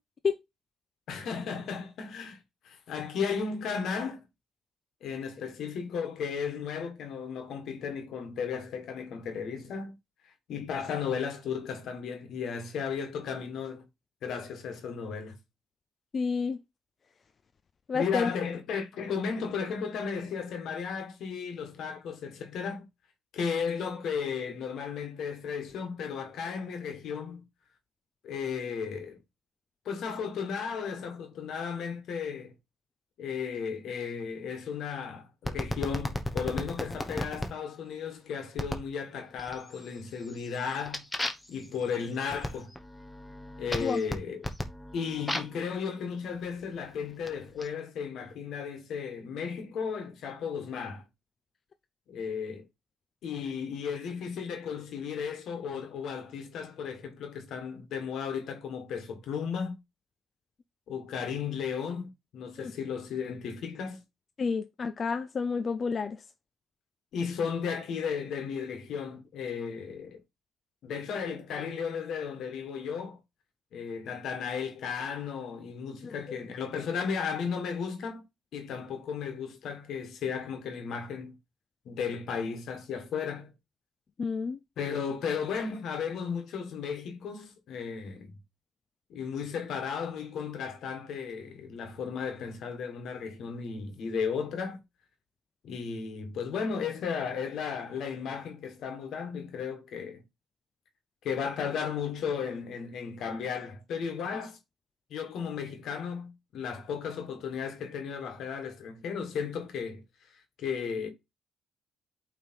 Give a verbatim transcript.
Aquí hay un canal en específico que es nuevo, que no, no compite ni con T V Azteca ni con Televisa, y pasa novelas turcas también, y ya se ha abierto camino gracias a esas novelas. Sí. Mira, te, te, te comento, por ejemplo, te me decías el mariachi, los tacos, etcétera, que es lo que normalmente es tradición, pero acá en mi región, eh, pues afortunado, desafortunadamente, eh, eh, es una región, por lo mismo que está pegada a Estados Unidos, que ha sido muy atacada por la inseguridad y por el narco. Eh, y, y creo yo que muchas veces la gente de fuera se imagina, dice, México, el Chapo Guzmán. Eh, y, y es difícil de concebir eso, o, o artistas, por ejemplo, que están de moda ahorita como Peso Pluma o Karim León, no sé si los identificas. Sí, acá son muy populares. Y son de aquí, de, de mi región. Eh, de hecho, el Karim León es de donde vivo yo. Eh, Natanael Cano y música que en lo personal a mí no me gusta, y tampoco me gusta que sea como que la imagen del país hacia afuera. Mm. Pero, pero bueno, habemos muchos Méxicos eh, y muy separados, muy contrastante la forma de pensar de una región y, y de otra. Y pues bueno, esa es la, la imagen que estamos dando, y creo que que va a tardar mucho en, en, en cambiar. Pero igual, yo como mexicano, las pocas oportunidades que he tenido de bajar al extranjero, siento que, que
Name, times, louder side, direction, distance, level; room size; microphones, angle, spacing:
voice 1, 1.1-4.2 5.0-9.9 10.2-13.8 14.2-15.4 17.9-22.8 23.3-27.4 28.2-29.2 29.8-32.5 33.2-41.0 41.5-42.7 43.6-44.5 44.9-51.0 52.1-52.6 53.2-59.8 60.9-64.0 67.1-70.2 70.8-73.2 73.7-78.2 78.5-81.4 81.8-83.5 84.8-88.3 89.1-94.8 95.6-100.2 101.2-104.6 105.1-111.1, left 6 dB, 75° left, 1.6 m, -35 dB
voice 2, 16.1-16.6 17.9-18.3 43.8-44.0 62.6-62.7 64.4-66.2 76.0-76.1 84.2-84.6, left 5 dB, 45° left, 0.4 m, -30 dB
sound 1, 35.4-37.5 38.6-38.9 39.4-39.9 40.2-45.6 46.4-47.7, left 1 dB, 15° left, 1.2 m, -36 dB
8.7 x 3.5 x 4.5 m
cardioid pair, 90°, 0 cm